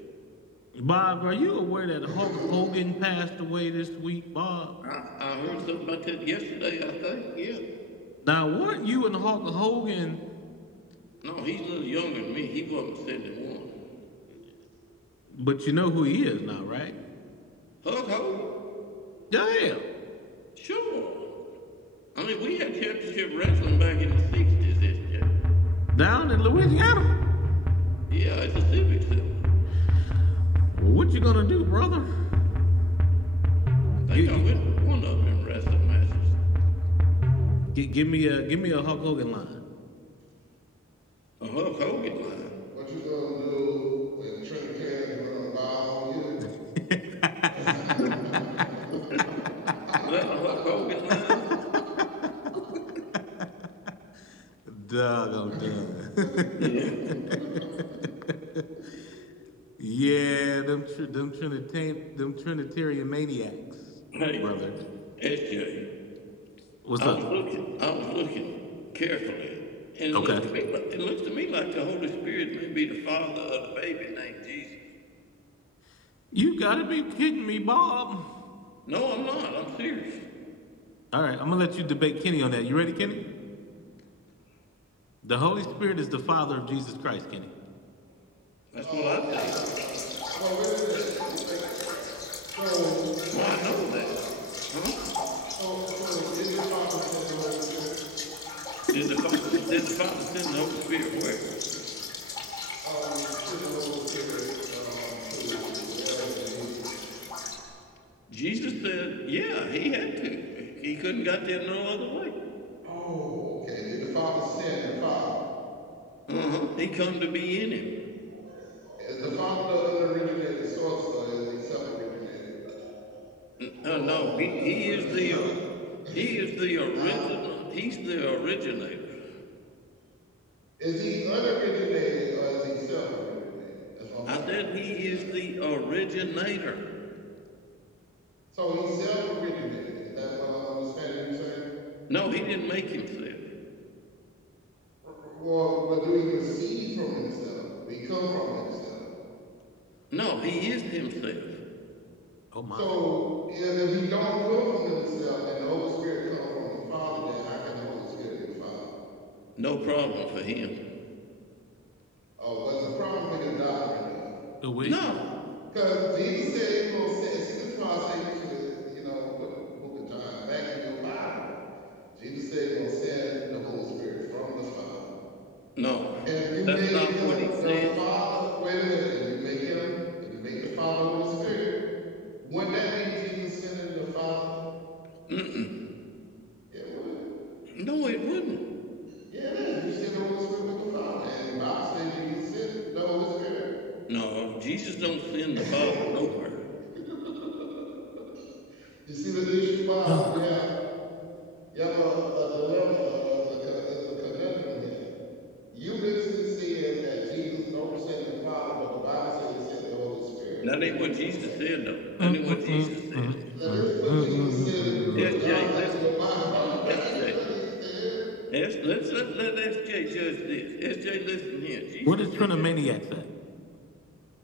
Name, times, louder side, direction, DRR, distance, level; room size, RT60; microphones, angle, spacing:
voice 1, 0.7-4.7 8.2-10.2 15.3-16.9 19.3-19.8 25.9-27.1 29.7-30.3 30.7-32.3 34.1-34.4 37.7-39.6 46.4-46.5 46.9-47.0 47.4-47.5 51.3-51.4 52.0-52.3 54.7-56.5 57.1-57.4 58.8-59.2 59.8-63.6 64.4-64.7 66.8-67.2 70.1-70.4 76.3-78.2 81.1-83.2 85.2-87.5 152.5-152.8 164.6-164.9 200.1-200.2 212.2-215.3 222.0-223.2, left 3 dB, 70° left, 11 dB, 1.2 m, -27 dB
voice 2, 2.0-2.6 5.6-5.7 11.2-11.3 14.3-14.4 19.1-19.3 42.7-46.4 47.5-48.4 49.9-50.1 55.5-55.7 57.6-57.7 59.1-59.3 88.8-92.1 92.5-94.2 95.5-98.0 102.8-107.0 110.8-111.1 112.8-115.4 118.3-123.2 123.5-125.4 126.0-126.3 126.9-127.2 130.8-134.6 134.9-135.2 138.5-141.6 145.0-149.0 152.7-158.9 162.4-164.3 165.7-171.5 172.2-175.1 176.2-179.9 180.2-181.7 182.4-184.6 186.7-187.2 189.3-193.7 195.5-195.9 197.1-197.7 198.3-200.7 201.7-205.0 205.7-211.7 213.6-218.2, equal, 65° right, -3 dB, 6.3 m, -30 dB
voice 3, 4.8-7.6 11.2-13.7 17.8-18.5 20.6-21.3 22.1-25.3 28.1-29.4 33.9-36.3 41.4-42.6 48.0-48.1 48.9-49.2 50.0-51.4 52.5-52.6 56.6-56.9 64.1-64.4 65.2-65.9 67.0-68.6 68.9-69.6 69.9-74.7 78.9-80.2 88.7-89.6 93.3-94.1 94.7-95.0 98.9-101.5 108.3-112.3 116.3-117.9 123.6-125.5 126.1-129.4 134.3-136.8 142.1-143.4 150.1-151.6 159.6-160.7 164.8-165.3 175.8-176.3 176.6-178.0 185.3-185.7 187.7-188.6 194.1-196.6 210.6-213.3 215.1-215.9 216.8-217.3 218.5-222.1 222.4-222.7, left 2 dB, 50° left, 2 dB, 2.7 m, -30 dB
sound 1, 23.4-37.7, left 1 dB, 10° right, 2.0 m, -22 dB
sound 2, 89.3-107.5, left 3 dB, 20° left, 3.8 m, -37 dB
28.0 x 27.5 x 7.2 m, 2.3 s
head